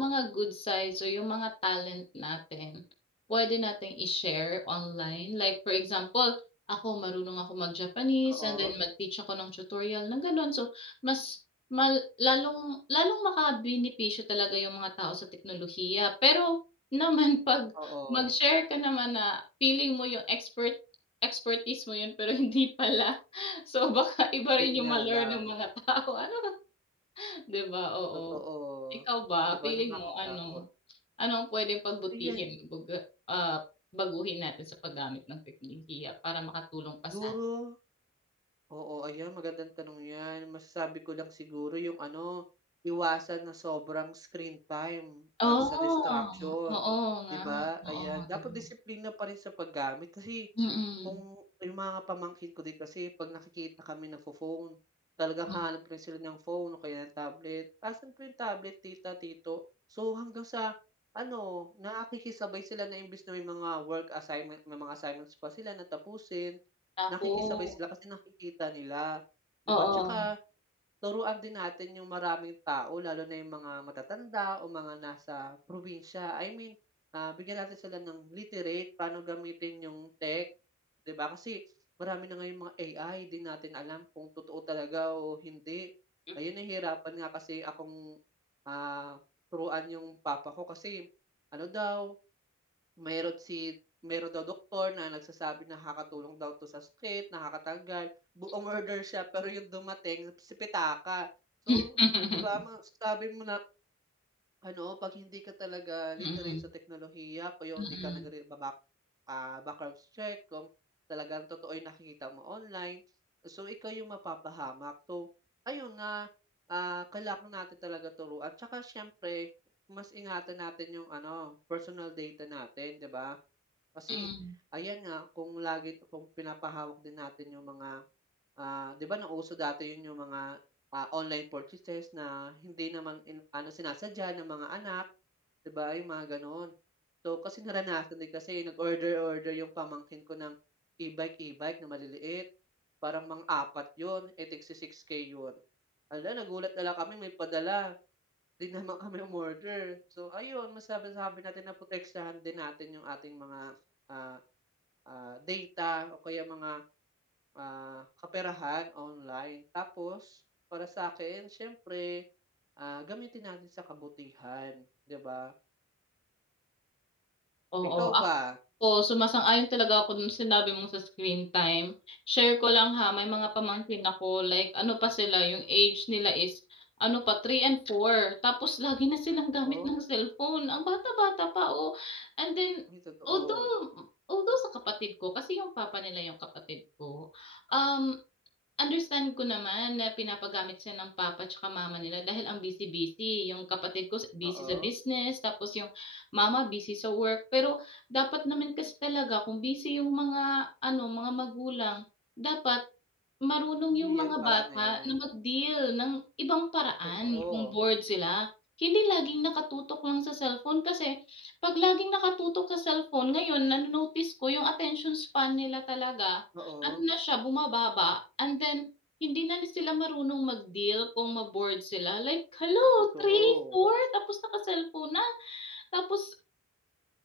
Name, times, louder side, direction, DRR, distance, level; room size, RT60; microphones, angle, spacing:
voice 1, 0.0-2.8 3.3-6.4 6.7-11.4 11.7-16.6 16.9-20.7 21.2-26.5 27.2-28.4 28.9-30.7 31.2-33.0 33.3-33.6 33.9-34.5 34.8-37.3 45.4-48.7 50.6-51.2 55.5-55.6 67.0-67.7 69.7-70.3 101.7-102.4 106.2-106.7 107.8-108.3 124.1-124.5 167.7-168.2 168.8-176.6 177.0-182.8 183.3-186.3 186.7-188.2 188.8-202.0 202.4-202.8 203.4-208.5 208.8-216.4 216.8-218.9 219.2-224.4 224.7-226.5, left 2 dB, 30° left, 5 dB, 2.5 m, -30 dB
voice 2, 8.3-8.8 17.8-18.4 24.6-25.5 28.1-29.1 29.5-30.6 32.1-32.4 37.0-37.8 38.7-42.4 42.8-45.6 45.8-46.8 47.3-50.5 51.0-54.8 55.2-59.6 59.9-60.7 61.1-66.6 67.1-69.2 69.7-70.4 71.0-76.7 77.1-80.5 81.1-81.6 82.0-85.9 86.3-88.2 88.7-89.2 89.5-91.1 91.5-92.1 93.0-93.7 94.0-98.1 98.3-101.3 101.7-101.9 102.4-103.6 104.6-106.5 106.9-108.7 109.3-110.7 111.1-113.0 113.4-115.3 115.7-116.3 116.7-119.5 119.9-123.4 123.9-124.3 124.7-128.0 128.6-130.6 130.9-135.0 135.6-136.7 137.2-140.5 141.0-142.4 143.0-145.5 146.1-147.9 148.6-153.7 154.1-154.4 155.1-156.8 157.5-158.1 158.3-160.4 160.7-162.2 162.8-165.5 168.0-168.6 179.6-179.9 182.9-183.7 194.4-194.9 204.0-205.2 207.2-207.7 216.5-217.0 223.1-223.8, right 2 dB, 20° right, 5 dB, 1.4 m, -39 dB
11.5 x 7.7 x 3.3 m, 0.29 s
head